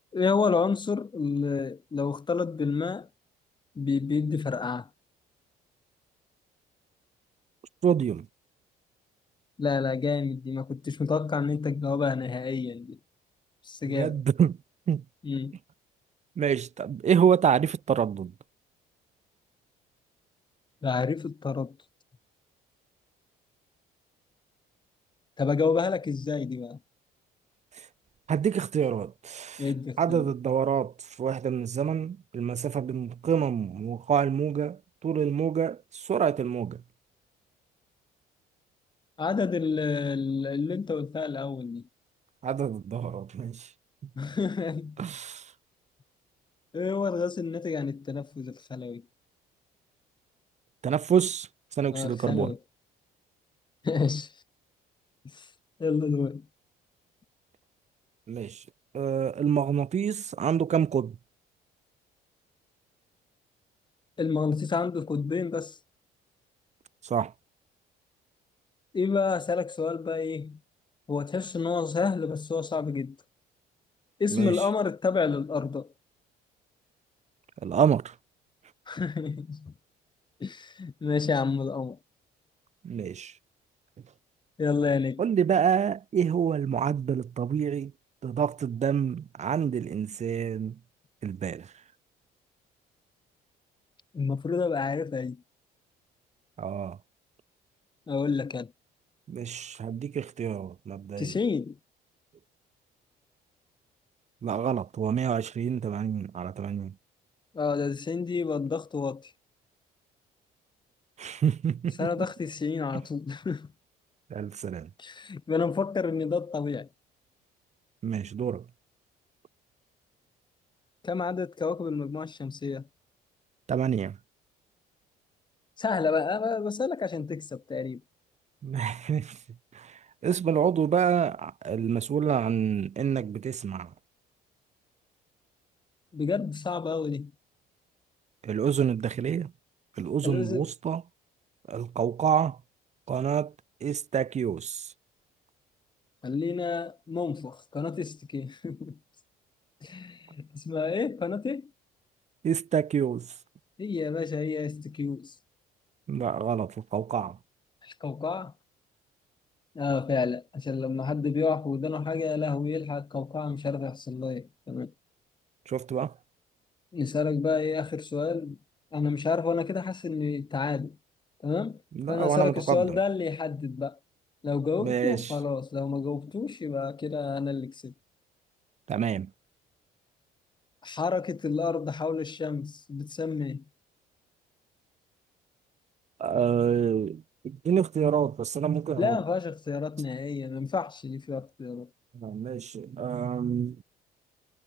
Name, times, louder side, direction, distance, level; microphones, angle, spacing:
voice 1, 0.1-3.1 3.8-4.9 9.6-13.0 13.7-14.2 15.2-15.6 20.8-21.8 25.4-26.8 29.6-30.3 39.2-41.8 44.2-45.0 46.7-49.0 51.9-52.6 53.8-54.3 55.3-55.5 55.8-56.5 64.2-65.7 68.9-70.6 71.1-73.2 74.2-75.9 78.9-79.7 80.4-82.0 84.6-85.2 94.1-95.4 98.1-98.7 101.2-101.8 107.5-109.3 112.0-113.7 115.0-116.9 121.0-122.8 125.8-128.0 136.1-137.3 140.2-140.7 146.2-149.0 149.8-151.7 153.8-155.3 157.8-158.5 159.7-164.9 166.9-168.6 168.9-171.0 171.4-171.8 172.1-174.0 174.4-177.9 180.8-183.6 189.0-191.9, left 5 dB, 25° left, 2.4 m, -29 dB
voice 2, 7.8-8.3 13.9-14.6 14.9-15.0 16.4-18.3 28.3-29.7 30.0-30.9 31.2-36.8 42.4-43.7 45.0-45.4 50.8-51.5 51.8-52.5 58.3-58.6 58.9-61.1 67.0-67.3 74.3-74.5 77.6-78.1 82.8-83.3 85.2-87.9 88.2-90.7 91.2-91.7 96.6-97.0 99.3-101.3 104.4-106.9 111.2-112.0 114.3-114.9 118.0-118.6 123.7-124.1 128.6-129.4 129.8-129.9 130.2-133.9 138.4-139.5 140.0-141.0 141.7-142.6 143.1-143.5 143.8-144.9 152.4-153.3 156.1-157.4 165.7-166.1 172.0-172.9 174.8-175.3 178.9-179.3 186.2-189.2 192.2-193.8, right 8 dB, 40° right, 2.2 m, -27 dB
cardioid pair, 110°, 17 cm